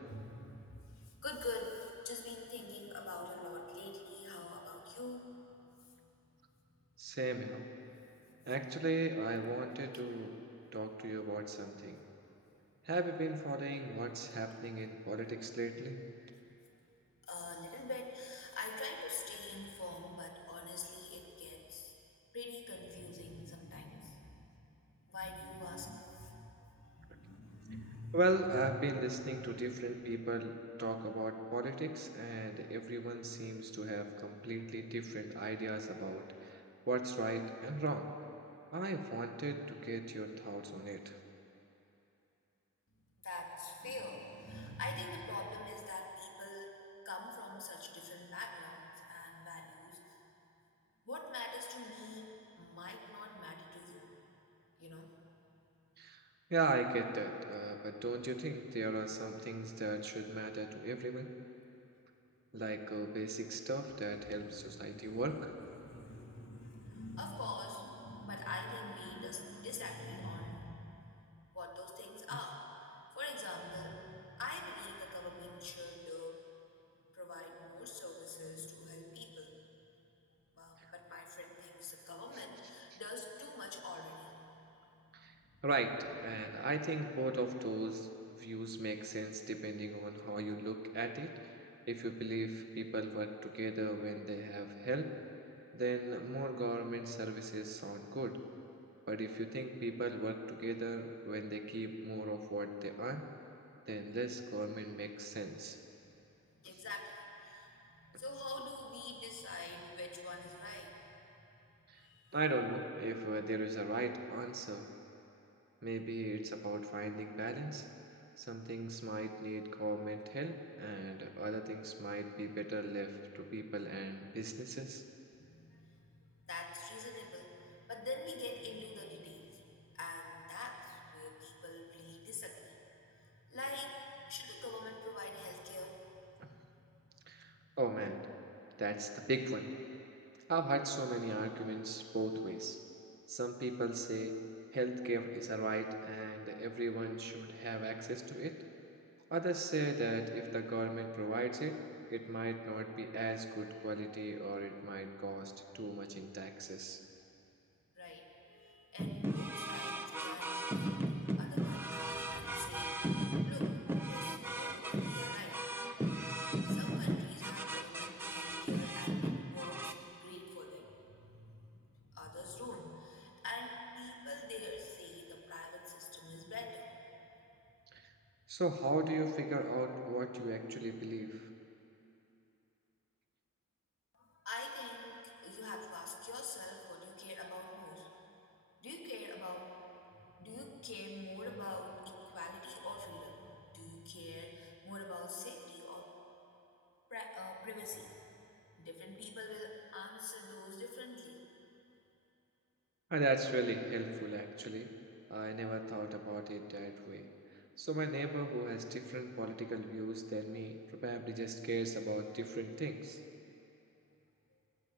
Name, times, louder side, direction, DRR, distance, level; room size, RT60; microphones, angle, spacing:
voice 1, 0.1-5.4 8.2-8.5 12.2-12.6 17.2-22.0 22.3-24.4 25.0-28.2 28.4-28.7 29.4-29.7 43.2-46.7 47.0-50.2 51.0-54.1 54.8-55.1 64.2-70.9 71.3-72.7 73.1-76.4 77.1-79.6 80.5-85.6 106.5-111.0 111.9-112.4 125.3-132.7 133.1-136.1 136.4-137.0 137.4-137.7 158.0-163.8 164.0-165.6 166.7-169.9 170.2-176.9 184.1-188.2 188.8-189.7 190.4-196.1 197.1-198.2 198.8-201.4, left 3 dB, 60° left, 1 dB, 3.1 m, -46 dB
voice 2, 7.0-7.6 8.4-10.4 10.7-12.0 12.8-16.0 28.1-36.6 36.9-38.1 38.7-41.2 56.0-56.2 56.5-61.3 62.5-65.5 85.1-85.3 85.6-85.9 86.2-91.3 91.9-95.1 95.7-98.4 99.1-103.2 103.9-105.8 106.6-106.7 112.3-114.9 115.8-117.9 118.4-125.0 136.4-136.5 137.3-138.2 138.8-139.7 140.5-142.8 143.3-144.4 144.7-148.6 149.3-151.8 152.1-157.0 177.9-178.0 178.5-181.5 203.1-204.9 205.3-207.3 207.8-210.8 211.0-213.2, right 2 dB, 45° right, 6 dB, 1.5 m, -38 dB
sound 1, 159.0-169.9, right 1 dB, 10° right, 0.9 m, -37 dB
28.5 x 18.5 x 8.3 m, 2.9 s
head